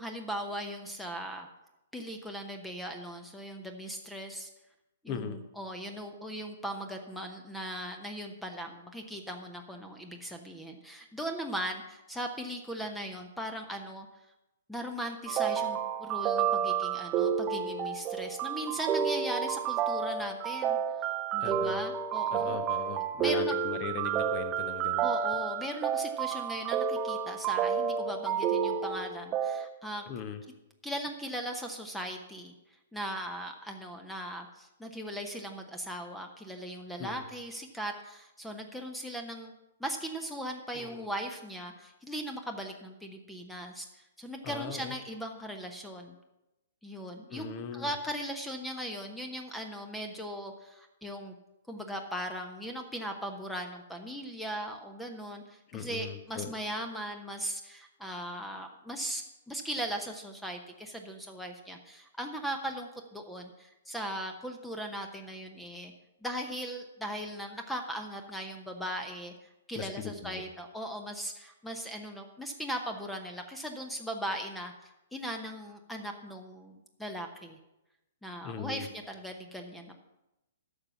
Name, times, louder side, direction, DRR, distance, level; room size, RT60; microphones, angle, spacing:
voice 1, 0.0-1.5 1.9-4.5 5.0-14.1 14.7-20.8 21.3-22.6 23.2-23.5 25.0-30.0 30.8-32.5 32.9-39.5 39.8-46.1 46.8-47.5 47.7-51.3 51.7-65.9 66.2-77.6 78.2-79.9, equal, 5° left, 5 dB, 0.9 m, -38 dB
voice 2, 5.1-5.4 21.4-21.8 22.3-25.1 30.1-30.4 37.0-37.2 40.7-41.1 44.4-44.9 47.3-47.9 55.7-56.5 69.7-70.4 78.4-78.9, left 7 dB, 35° left, 9 dB, 1.1 m, -39 dB
sound 1, 15.3-29.7, right 7 dB, 25° right, 0.7 m, -30 dB
11.5 x 6.9 x 5.9 m, 0.94 s
figure-of-eight pair, 115°, 0 cm